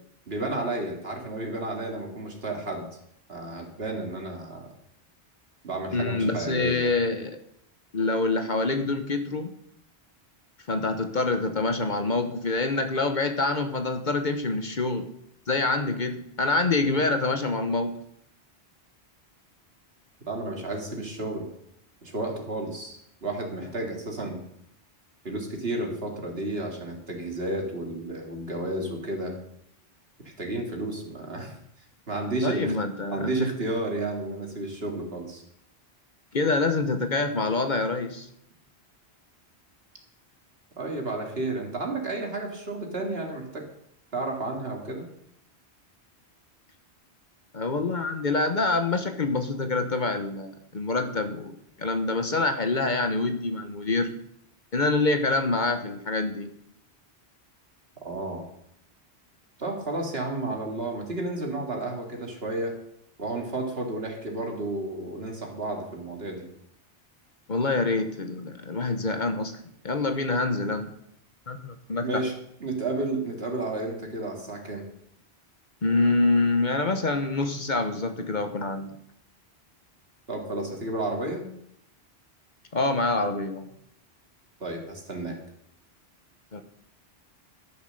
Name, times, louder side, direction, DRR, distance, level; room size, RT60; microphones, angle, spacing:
voice 1, 0.3-2.9 3.3-4.7 5.6-6.9 20.3-21.5 22.0-24.4 25.2-29.3 30.2-31.6 32.1-32.8 33.1-35.4 40.8-43.6 44.1-45.1 58.0-58.5 59.6-62.7 63.2-66.4 72.0-72.3 72.6-74.9 80.3-81.5 84.6-85.4, right 2 dB, 65° right, 2 dB, 2.5 m, -32 dB
voice 2, 5.9-7.4 7.9-9.5 10.7-15.1 15.5-17.9 32.4-33.5 36.3-38.3 47.5-54.2 54.7-56.5 67.5-69.6 69.8-70.9 71.5-72.2 75.8-78.9 82.7-83.7 86.5-86.6, left 3 dB, 45° left, 7 dB, 1.1 m, -26 dB
12.0 x 7.2 x 6.5 m, 0.74 s
omnidirectional pair, 1.1 m